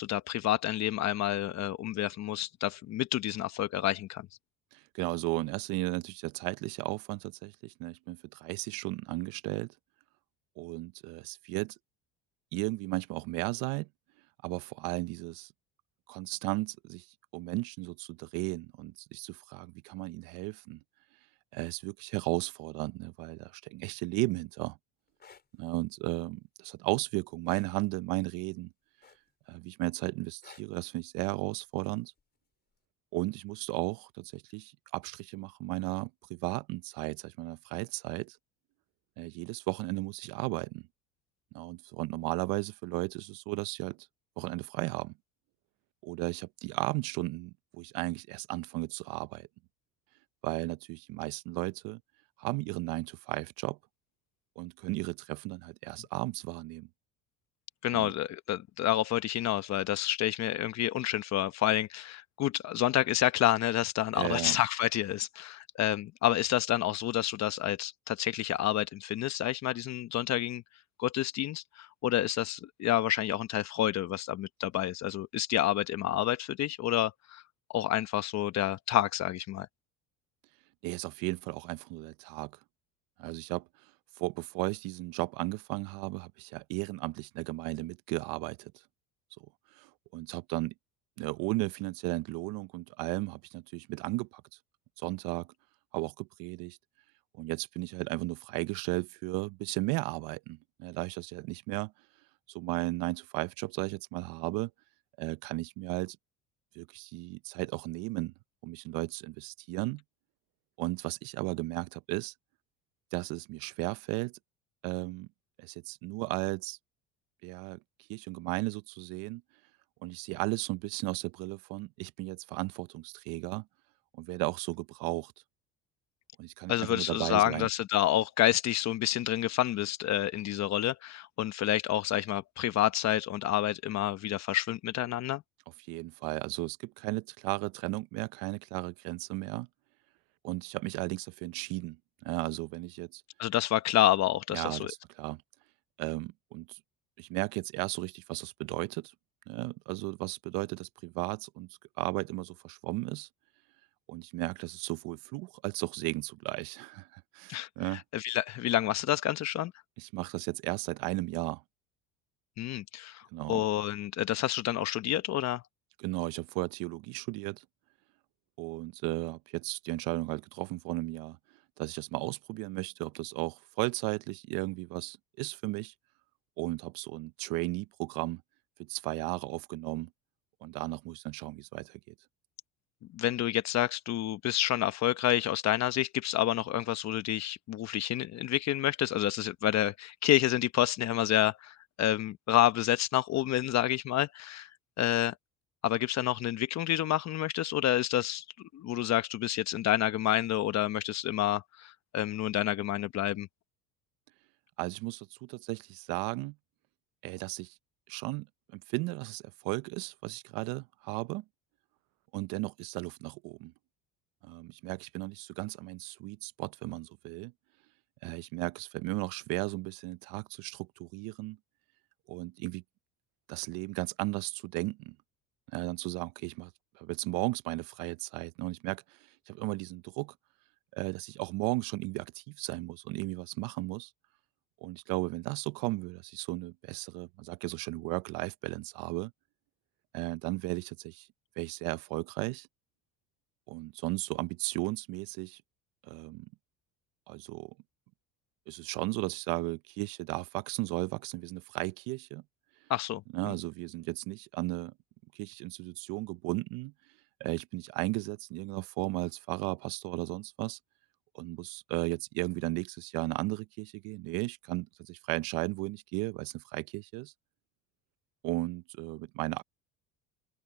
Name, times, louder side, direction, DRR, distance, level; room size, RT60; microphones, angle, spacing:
voice 1, 0.0-4.3 57.8-70.6 71.0-77.4 77.7-79.7 126.7-135.4 143.4-144.9 157.5-157.7 158.1-159.7 162.6-163.2 163.5-165.6 183.1-194.7 195.0-195.3 195.8-198.4 198.7-203.5 252.9-253.2 253.5-253.6, left 13 dB, 50° left, 0.9 m, -29 dB
voice 2, 4.7-9.7 10.6-11.8 12.5-13.9 14.4-15.5 16.1-17.1 17.3-20.8 21.5-24.8 25.5-28.7 29.5-32.1 33.1-38.4 39.2-40.8 41.5-44.0 44.4-45.1 46.0-49.5 50.4-52.0 52.4-53.8 54.6-56.9 57.9-58.1 64.1-64.6 80.8-82.5 83.2-83.7 84.2-88.7 89.7-90.7 91.2-94.4 95.0-95.5 95.9-96.8 97.4-101.9 102.5-104.7 105.2-106.2 106.7-108.3 108.6-110.0 110.8-112.3 113.1-114.3 114.8-115.3 115.6-116.8 117.4-117.8 118.1-119.4 120.0-123.7 124.2-125.3 126.4-127.7 135.9-139.7 140.4-143.2 144.5-145.4 146.0-146.8 147.2-149.1 149.5-151.7 152.0-153.3 154.1-158.0 160.0-161.6 163.3-163.6 166.0-167.6 168.6-171.4 171.8-175.9 176.6-178.4 178.8-180.1 180.6-182.1 204.8-206.6 207.2-207.7 208.1-208.5 208.7-211.4 212.3-213.7 214.4-217.5 218.2-221.6 222.3-222.8 223.5-225.2 225.7-226.7 227.0-229.0 229.5-230.3 230.9-234.1 234.8-239.3 240.1-241.3 241.6-242.7 243.7-245.6 246.1-246.5 247.3-247.7 248.7-252.4 253.3-254.9 255.3-256.9 257.4-260.8 261.3-267.3 268.4-269.6, right 22 dB, 70° right, 0.7 m, -35 dB
sound 1, 25.1-25.5 27.5-27.7 29.0-29.5 30.4-30.8 32.2-32.4, left 6 dB, 30° left, 4.7 m, -54 dB
open air
cardioid pair, 115°, 35 cm